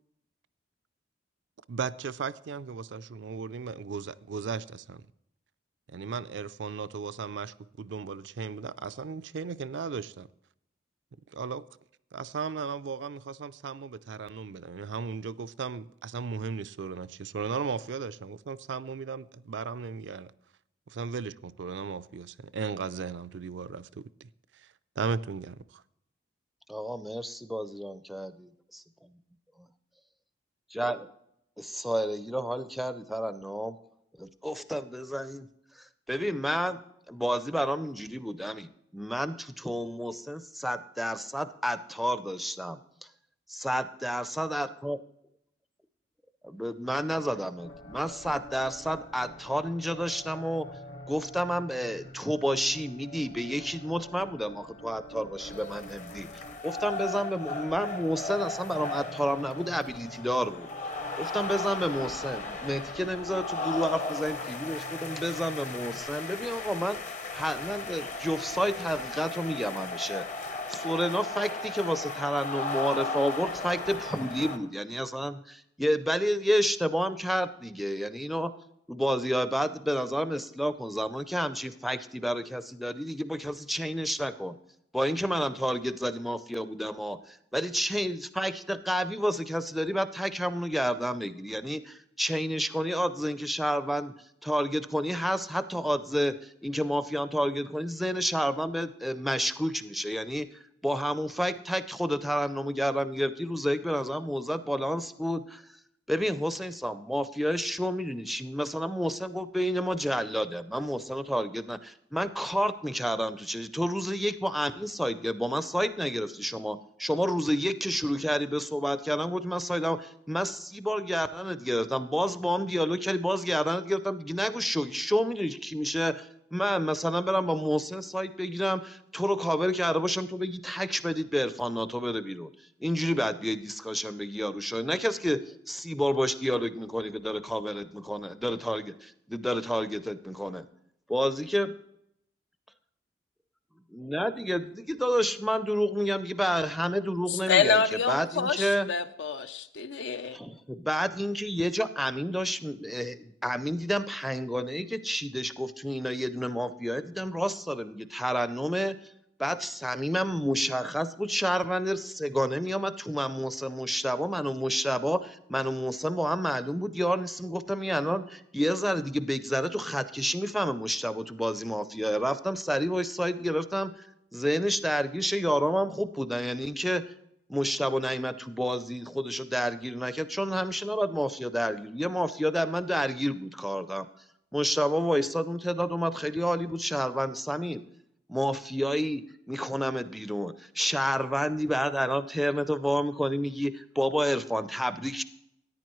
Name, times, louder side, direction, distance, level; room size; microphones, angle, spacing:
voice 1, 1.7-5.0 5.9-10.3 11.3-11.6 12.1-20.3 20.9-24.3 24.6-24.7 25.0-25.8, right 5 dB, 75° right, 0.4 m, -36 dB
voice 2, 26.7-28.8 30.7-31.1 31.6-33.7 34.2-35.5 36.1-36.8 37.1-38.7 38.9-42.8 43.5-45.0 46.4-50.7 51.1-56.3 56.6-60.7 61.2-67.0 67.3-70.2 70.7-78.5 78.9-84.5 84.9-94.1 94.4-100.5 100.8-105.6 106.1-132.5 132.8-135.4 135.7-140.6 141.1-141.7 143.9-147.8 148.1-148.9 150.3-159.0 159.4-173.9 174.3-177.0 177.5-184.1 184.5-187.8 188.3-189.2 189.5-195.2, equal, ahead, 0.4 m, -30 dB
sound 1, 47.6-66.0, left 1 dB, 60° left, 1.4 m, -47 dB
sound 2, 55.4-74.6, left 3 dB, 40° left, 0.8 m, -36 dB
voice 3, 147.3-150.4, left 5 dB, 80° left, 0.6 m, -26 dB
13.5 x 10.0 x 3.1 m
head